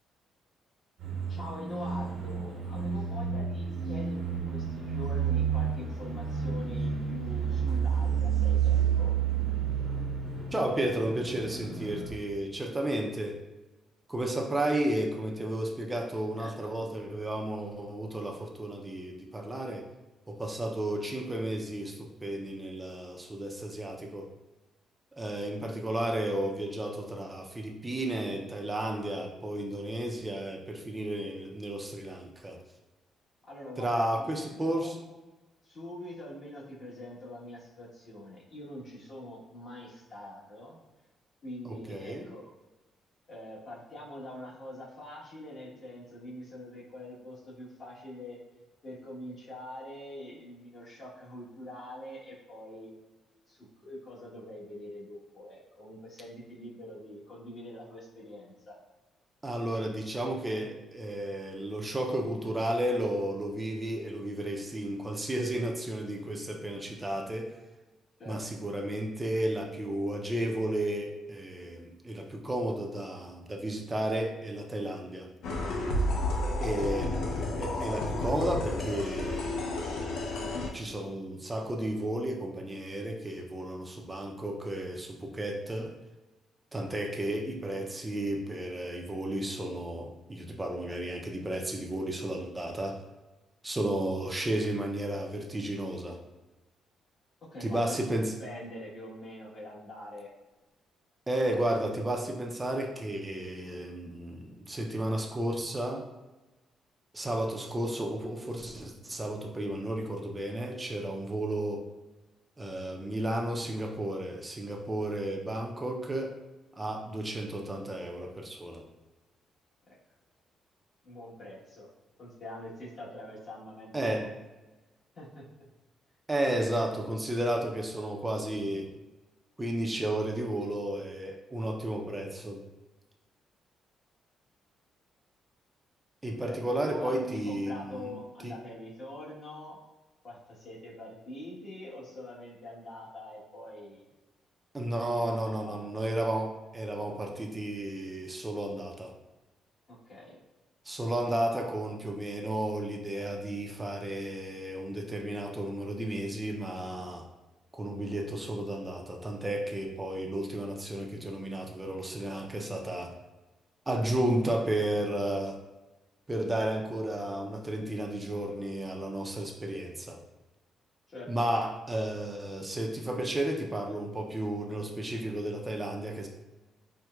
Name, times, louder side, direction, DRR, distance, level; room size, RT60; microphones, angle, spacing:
Morning Ambience city, 1.0-12.1, right 7 dB, 75° right, 0.9 m, -30 dB
voice 1, 1.3-9.2 16.4-16.7 33.5-34.0 34.6-35.0 35.6-40.8 41.4-42.4 43.3-48.4 48.8-52.9 53.5-58.7 68.2-68.7 97.5-98.0 98.4-100.3 121.0-121.9 122.2-124.4 125.1-125.4 136.4-139.8 140.2-144.0 144.9-145.9 149.9-150.4 171.1-171.3, left 1 dB, 45° left, -6 dB, 1.3 m, -44 dB
voice 2, 10.5-13.4 14.1-19.9 20.3-24.3 25.1-32.6 33.8-35.0 41.6-42.3 59.4-67.5 68.3-75.3 76.6-80.1 80.7-86.0 86.7-93.0 93.6-96.2 97.6-98.3 101.3-106.1 107.1-111.9 112.6-116.4 116.8-118.8 123.9-124.3 126.3-128.9 129.6-132.6 136.2-138.2 138.4-138.6 144.7-149.1 150.8-157.3 157.7-163.1 163.9-165.6 166.3-170.2 171.3-176.3, right 1 dB, 15° right, 1 dB, 0.5 m, -33 dB
sound 1, 75.4-80.7, left 1 dB, 80° left, 0.5 m, -31 dB
4.4 x 2.1 x 2.3 m, 1.1 s
cardioid pair, 90°, 0 cm